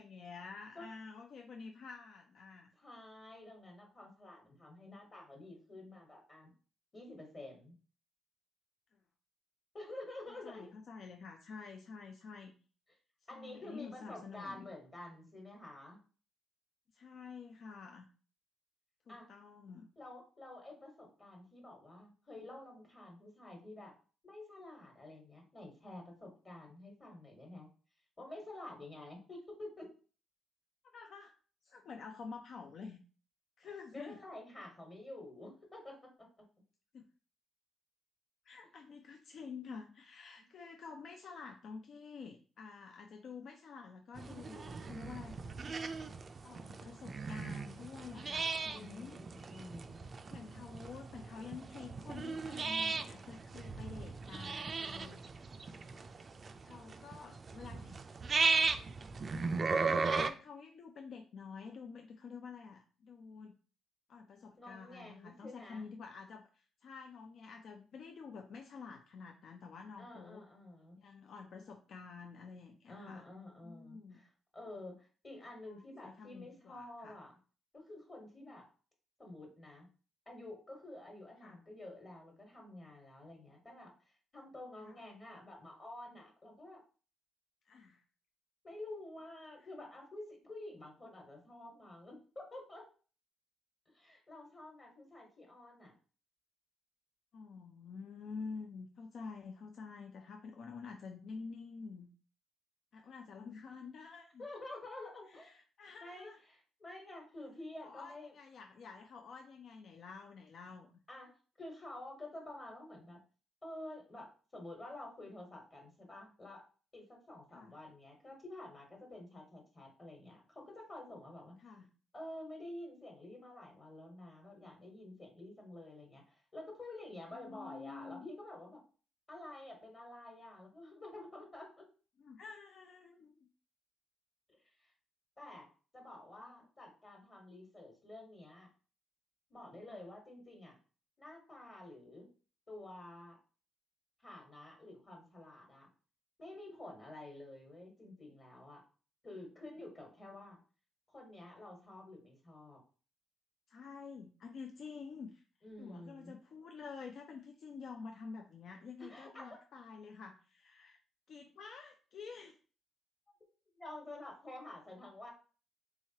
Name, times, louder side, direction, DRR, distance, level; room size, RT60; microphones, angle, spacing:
voice 1, 0.0-2.7 8.9-9.0 10.3-12.5 13.3-14.7 16.9-18.1 19.1-19.9 30.9-31.3 31.6-33.0 33.6-34.2 36.9-37.1 38.4-45.5 46.4-49.2 50.3-55.2 56.6-58.0 59.4-63.6 64.1-70.5 71.0-73.3 73.6-74.2 75.7-77.2 81.4-81.6 84.8-85.0 87.7-88.0 97.3-102.1 102.9-104.5 105.3-106.4 107.8-110.9 117.5-117.7 121.6-121.9 127.3-128.3 132.2-133.5 139.9-140.1 153.7-155.4 155.8-161.0 161.3-162.6, left 5 dB, 60° left, 4 dB, 0.4 m, -49 dB
voice 2, 2.8-6.5 6.9-7.7 9.7-10.7 13.3-16.0 19.1-19.3 20.0-23.9 24.2-27.7 28.2-29.9 33.9-36.3 48.7-50.1 64.6-65.9 70.0-71.0 72.9-74.3 74.5-77.3 77.7-78.7 79.2-79.9 80.3-86.8 88.6-92.8 93.9-95.9 104.4-105.6 106.0-108.3 111.1-111.3 111.6-113.2 113.6-116.6 116.9-121.6 122.1-128.8 129.3-131.9 134.8-134.9 135.4-135.7 135.9-138.7 139.5-140.8 141.2-142.3 142.7-143.4 144.2-145.9 146.4-148.8 149.2-150.6 151.1-152.8 155.6-156.3 159.0-159.5 163.8-165.3, left 2 dB, 30° left, 1 dB, 1.3 m, -50 dB
sound 1, 44.2-60.3, right 4 dB, 40° right, 0.4 m, -37 dB
3.5 x 3.1 x 2.8 m, 0.37 s
cardioid pair, 90°, 0 cm